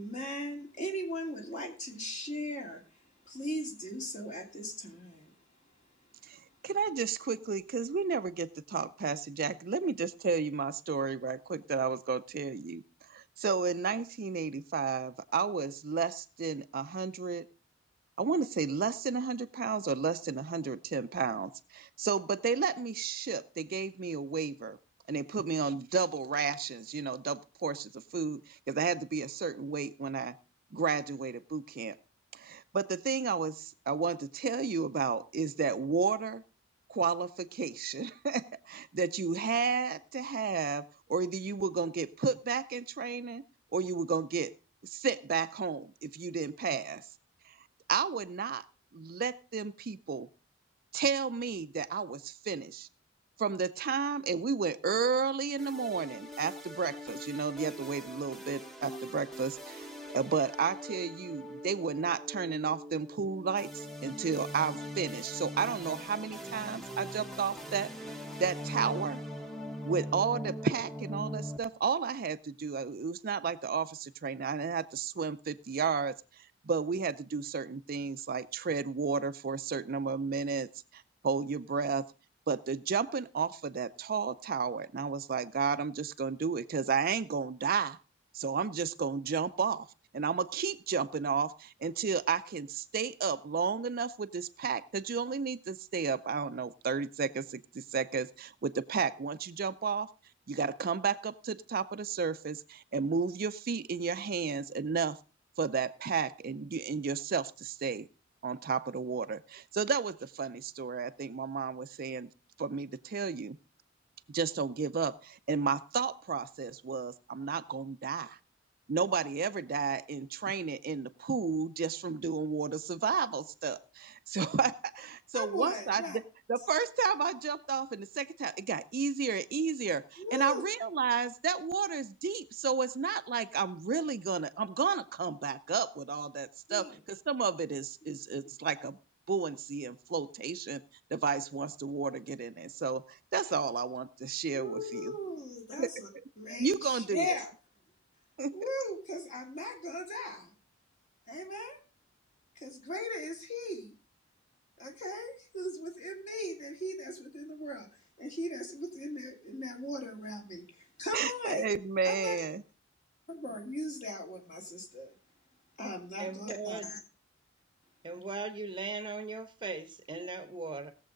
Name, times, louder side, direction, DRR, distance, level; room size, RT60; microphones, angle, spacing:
voice 1, 0.0-2.8 3.3-5.3 125.3-126.2 130.2-130.6 136.7-136.9 144.5-146.1 146.4-147.5 148.5-150.5 151.3-151.8 152.6-153.9 154.8-157.9 158.2-161.7 162.0-162.5 163.3-165.1 165.8-167.0, left 1 dB, 40° left, 2 dB, 2.8 m, -38 dB
voice 2, 6.2-12.8 13.1-17.5 18.2-24.8 25.1-30.3 30.7-32.0 32.3-36.4 36.9-40.8 41.1-43.4 43.7-44.5 44.8-47.1 47.5-47.6 47.9-48.6 48.9-50.3 50.9-52.9 53.4-59.9 60.1-67.9 68.4-69.2 69.8-82.1 82.5-88.0 88.3-89.9 90.1-100.1 100.5-105.2 105.6-108.1 108.4-112.3 112.6-113.6 114.3-118.4 118.9-126.2 126.5-139.0 139.3-140.8 141.1-145.1 145.8-145.9 146.6-147.4 148.4-148.5 161.1-162.6, right 5 dB, 50° right, 13 dB, 0.5 m, -32 dB
sound 1, 55.6-71.6, equal, ahead, 1.0 m, -42 dB
voice 3, 166.2-166.9 168.0-170.9, right 3 dB, 25° right, 9 dB, 0.9 m, -39 dB
18.5 x 7.4 x 3.8 m, 0.34 s
head